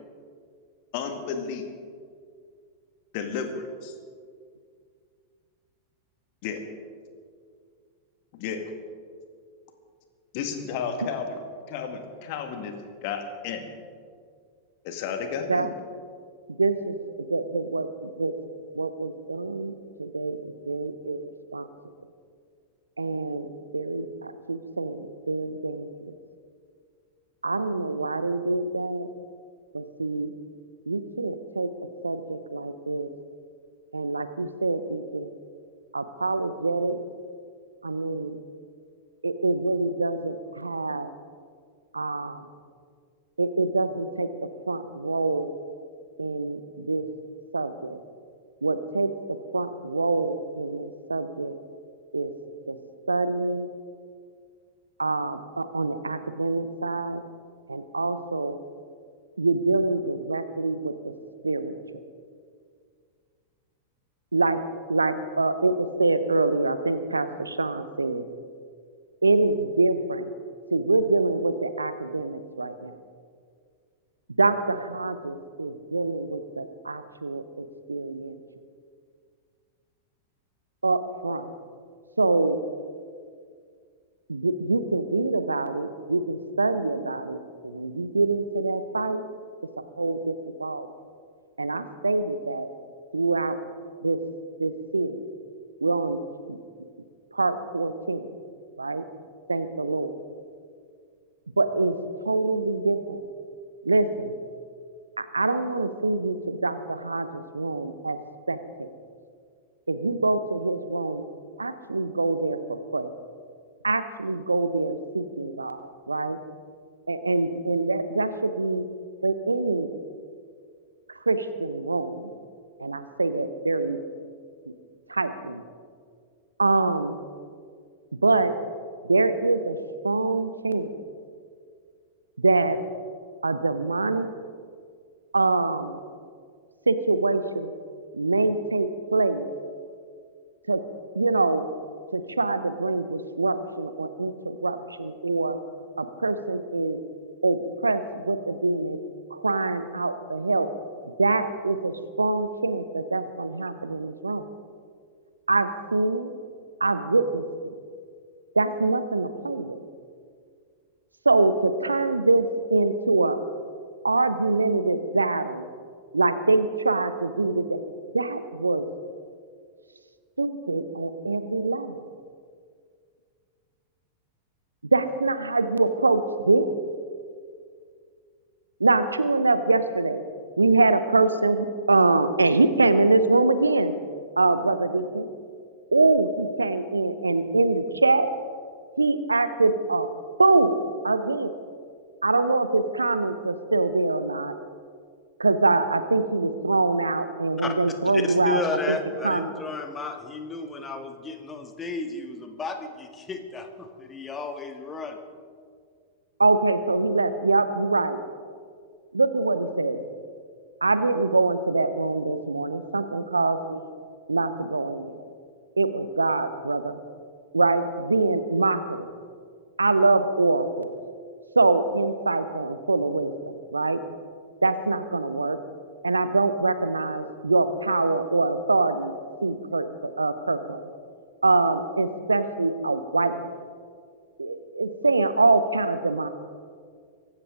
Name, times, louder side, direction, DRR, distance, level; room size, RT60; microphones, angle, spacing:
voice 1, 0.9-1.7 3.1-3.9 6.4-6.6 8.3-8.7 10.3-11.4 11.7-12.7 13.0-13.7 14.8-15.7, left 6 dB, 45° left, 6 dB, 1.9 m, -32 dB
voice 2, 16.6-17.0 17.3-18.3 18.7-19.7 20.0-21.7 23.0-23.5 23.7-26.1 27.4-29.1 29.7-30.3 30.9-31.7 32.0-33.1 33.9-35.3 35.9-37.0 37.8-38.4 39.2-41.1 41.9-42.4 43.4-44.3 44.7-45.5 46.2-47.1 47.5-48.0 48.6-49.1 49.5-51.6 52.1-52.3 52.7-52.8 53.1-53.7 55.0-57.2 57.7-58.6 59.4-61.1 61.4-61.7 64.3-64.6 64.9-68.3 69.2-70.3 70.7-72.9 74.4-77.4 77.9-78.3 80.8-81.5 82.2-82.6 84.3-87.4 87.6-89.2 90.0-90.3 90.6-90.9 91.6-92.7 93.1-93.6 94.0-94.2 94.6-95.2 95.8-96.2 96.5-96.6 97.3-98.3 98.8-99.0 99.5-100.2 101.6-102.0 102.3-103.2 103.8-104.4 105.2-108.2 108.5-108.9 109.9-111.2 111.6-113.1 113.8-115.8 116.1-116.4 117.1-118.9 119.2-119.9 121.3-122.3 122.8-124.0 125.1-125.6 126.6-127.2 128.2-128.6 129.0-129.8 130.0-130.9 132.4-132.8 133.4-134.3 135.3-136.0 136.9-137.7 138.1-139.5 140.7-140.8 141.1-141.7 142.1-145.6 146.0-147.0 147.4-149.0 149.3-150.7 151.2-154.4 155.5-156.3 156.8-157.7 158.5-159.8 161.2-163.4 164.0-165.6 166.1-167.8 168.1-168.8 170.4-172.0 174.9-176.7 178.8-180.2 180.6-183.9 184.4-185.3 185.9-188.3 189.0-190.1 190.4-190.8 191.0-191.5 192.2-194.5 195.4-199.0 199.2-199.5 206.4-208.2 209.1-210.0 210.8-213.8 214.3-215.1 215.8-217.0 217.5-219.1 219.8-220.9 221.6-224.0 224.6-225.6 226.0-229.1 229.4-229.9 230.2-230.9 231.4-233.6 234.4-236.3, right 3 dB, 80° right, 13 dB, 0.7 m, -24 dB
voice 3, 198.1-205.2, left 4 dB, 20° left, 5 dB, 1.7 m, -33 dB
23.5 x 12.5 x 3.8 m, 2.1 s
figure-of-eight pair, 90°, 0 cm